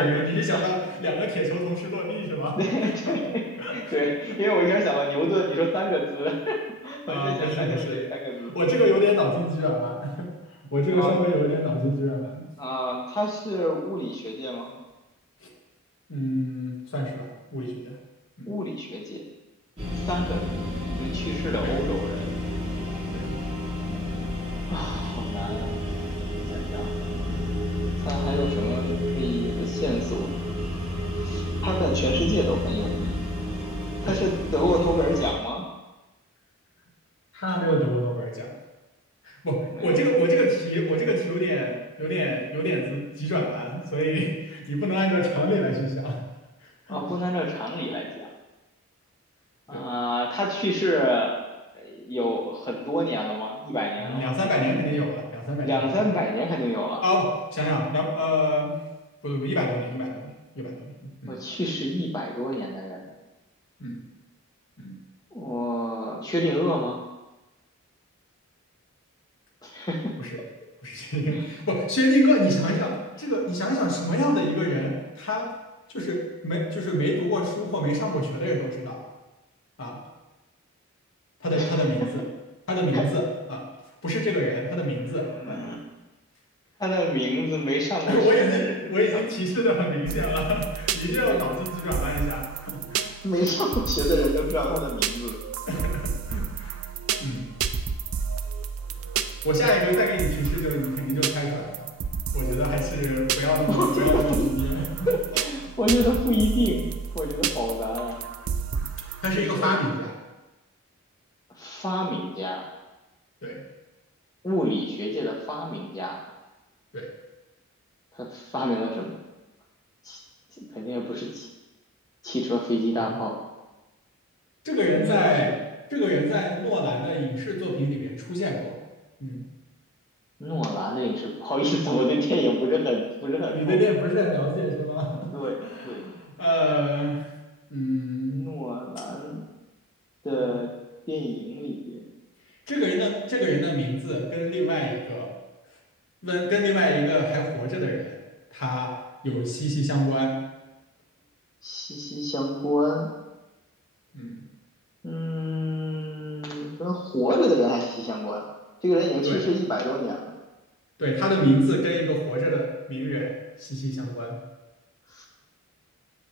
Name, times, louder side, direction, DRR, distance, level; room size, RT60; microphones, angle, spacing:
voice 1, 0.0-2.6 3.0-3.3 3.6-3.8 4.3-4.4 7.1-8.0 8.5-10.3 10.7-12.5 16.1-17.2 17.5-17.9 18.4-18.5 21.6-21.7 23.1-23.3 34.0-34.2 37.3-38.5 39.4-46.2 46.9-47.0 49.7-49.8 54.0-56.1 57.0-58.8 59.2-61.4 63.8-64.0 64.8-65.0 70.2-70.3 70.8-75.5 75.9-79.0 79.8-80.0 81.4-82.2 82.7-83.2 83.5-83.6 84.0-85.6 88.1-88.6 88.9-93.0 95.6-96.7 97.2-97.5 99.4-101.9 102.3-105.1 109.2-110.1 113.4-113.6 116.9-117.1 124.6-125.5 125.9-128.8 129.2-129.4 133.4-135.3 135.6-137.2 137.7-138.4 140.4-140.5 142.7-145.3 146.2-148.2 148.5-148.9 149.2-150.4 154.1-154.4 159.2-159.4 161.0-163.3 163.6-164.4, equal, 65° left, -2 dB, 1.5 m, -25 dB
voice 2, 2.6-3.4 3.7-6.6 6.8-8.5 10.9-11.2 12.6-14.7 18.5-19.2 20.0-22.2 24.7-25.8 26.5-26.9 28.0-30.3 31.2-33.3 34.0-35.6 39.7-39.9 46.9-48.3 49.7-51.3 51.7-54.6 55.6-57.0 61.3-63.1 65.3-67.0 69.6-70.5 71.3-71.5 72.8-72.9 81.6-81.7 82.9-83.1 85.4-85.7 86.8-89.2 91.1-91.4 93.2-95.4 103.7-104.2 105.0-108.2 109.3-109.8 111.6-112.6 114.4-116.2 118.2-119.2 120.0-120.2 120.6-121.5 122.2-123.4 124.9-125.5 130.4-133.9 135.3-136.0 138.3-139.4 140.2-140.7 141.1-142.0 151.6-153.1 155.0-158.4 158.8-160.3 165.2-165.3, equal, 15° left, -2 dB, 1.2 m, -27 dB
sound 1, 19.8-35.3, left 1 dB, 30° right, 2.8 m, -30 dB
sound 2, 90.1-109.3, right 6 dB, 80° right, 0.4 m, -31 dB
7.3 x 7.0 x 3.2 m, 1.0 s
head